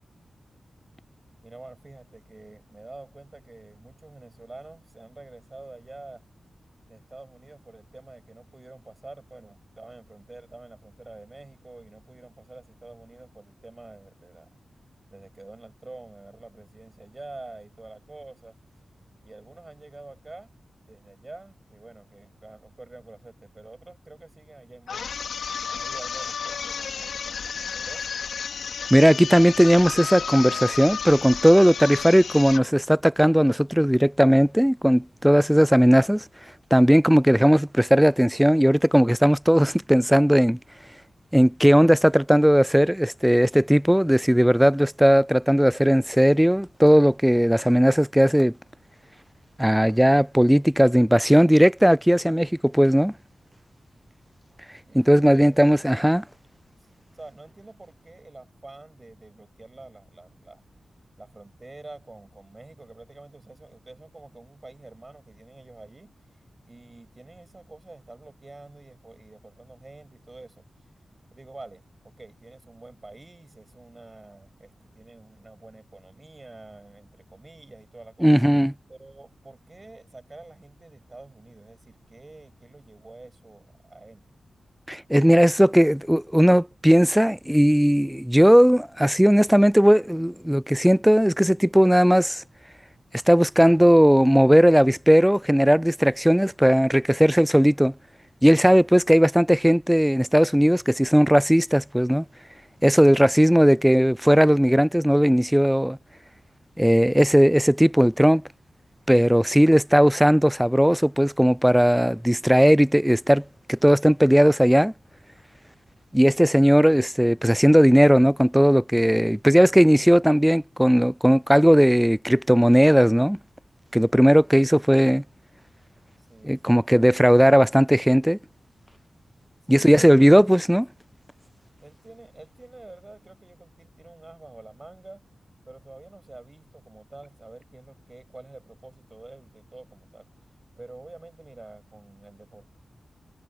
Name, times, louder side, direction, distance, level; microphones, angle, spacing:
voice 1, 1.4-6.2 6.9-14.5 15.1-18.6 19.2-20.5 20.9-25.3 25.7-28.2 54.9-56.2 56.9-60.6 61.2-66.1 66.6-70.6 71.3-78.4 78.9-84.3 126.2-127.1 129.7-130.3 131.8-135.3 135.6-140.3 140.8-142.6, right 2 dB, 35° right, 7.0 m, -47 dB
sound 1, 24.9-32.7, left 6 dB, 85° left, 2.2 m, -32 dB
voice 2, 28.9-36.2 36.7-40.6 41.3-48.5 49.6-53.1 55.0-56.2 78.2-78.7 84.9-92.4 93.3-97.9 98.4-102.3 102.8-106.0 106.8-108.4 109.1-114.9 116.1-123.4 123.9-125.2 126.4-128.4 129.7-130.9, equal, 5° right, 0.3 m, -17 dB
cardioid pair, 45°, 0 cm